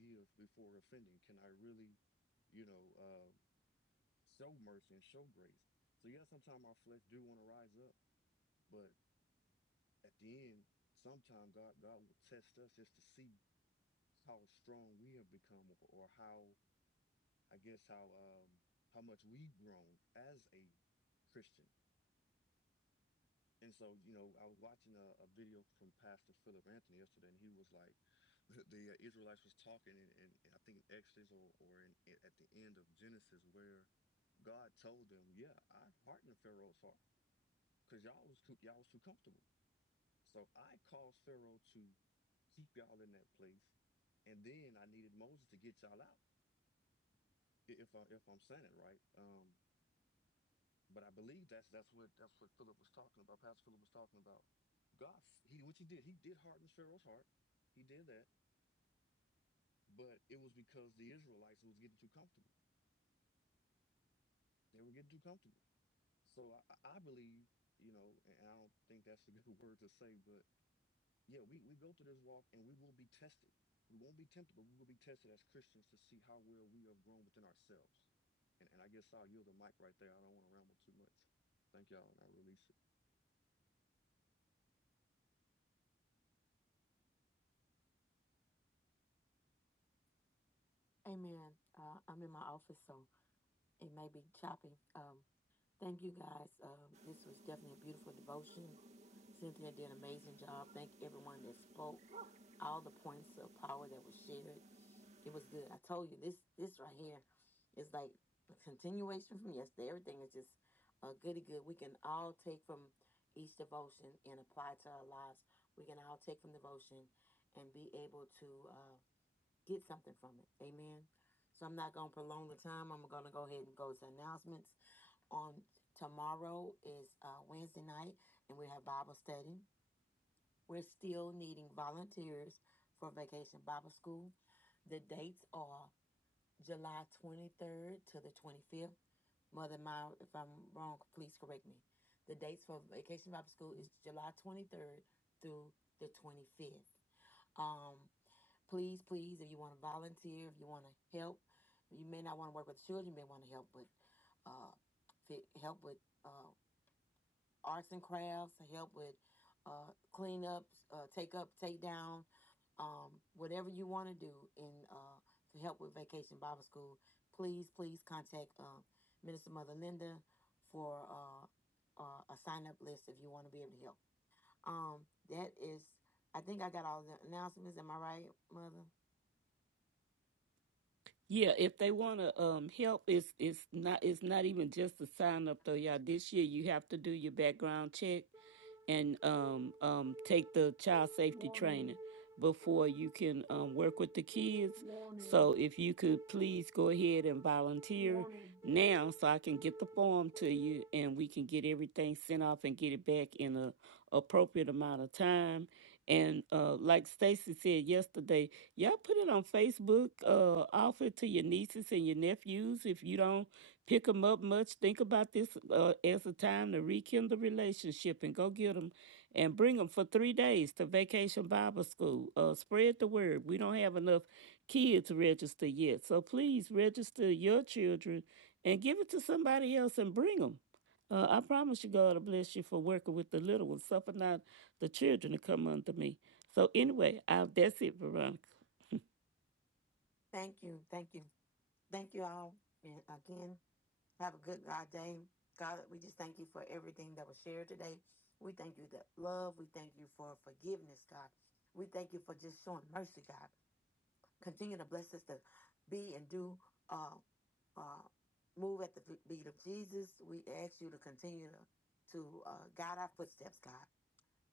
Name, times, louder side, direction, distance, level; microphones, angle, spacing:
voice 1, 0.0-2.0 2.5-3.4 4.3-5.6 6.0-7.9 8.7-8.9 10.0-10.7 11.0-13.4 14.2-16.6 17.5-18.6 18.9-20.8 21.3-21.7 23.6-33.9 34.4-37.0 37.9-39.4 40.3-42.0 42.5-43.7 44.3-46.2 47.7-49.6 50.9-54.5 55.0-57.2 57.8-58.3 59.9-62.4 64.7-65.5 66.3-67.5 67.8-70.4 71.3-73.5 73.9-78.1 78.6-81.3 81.7-82.7, left 2 dB, 70° left, 2.2 m, -62 dB
voice 2, 91.0-93.1 93.8-95.2 95.8-98.8 99.4-102.0 102.6-108.2 108.5-112.9 113.4-119.0 119.7-121.1 121.5-125.7 126.0-129.7 130.7-135.9 136.6-139.0 139.5-145.0 145.4-145.7 146.0-146.8 147.2-154.8 155.3-156.0 156.2-156.5 157.6-170.2 170.7-171.5 172.0-174.0 174.4-175.9 176.3-178.9 240.3-241.3 241.9-243.6 244.2-245.3 245.6-251.3 251.7-253.5 254.4-257.2 257.8-258.1 258.6-261.7 262.1-263.9, left 1 dB, 10° left, 1.7 m, -52 dB
sound 1, 96.9-105.8, right 2 dB, 40° right, 2.5 m, -61 dB
voice 3, 181.3-188.2 188.9-191.9 192.4-194.7 195.3-198.3 198.6-228.2 228.6-230.6 231.1-234.4 234.8-236.2 236.6-238.4 238.9-239.0, right 6 dB, 85° right, 0.4 m, -34 dB
sound 2, 188.3-201.3, right 2 dB, 15° right, 0.4 m, -52 dB
head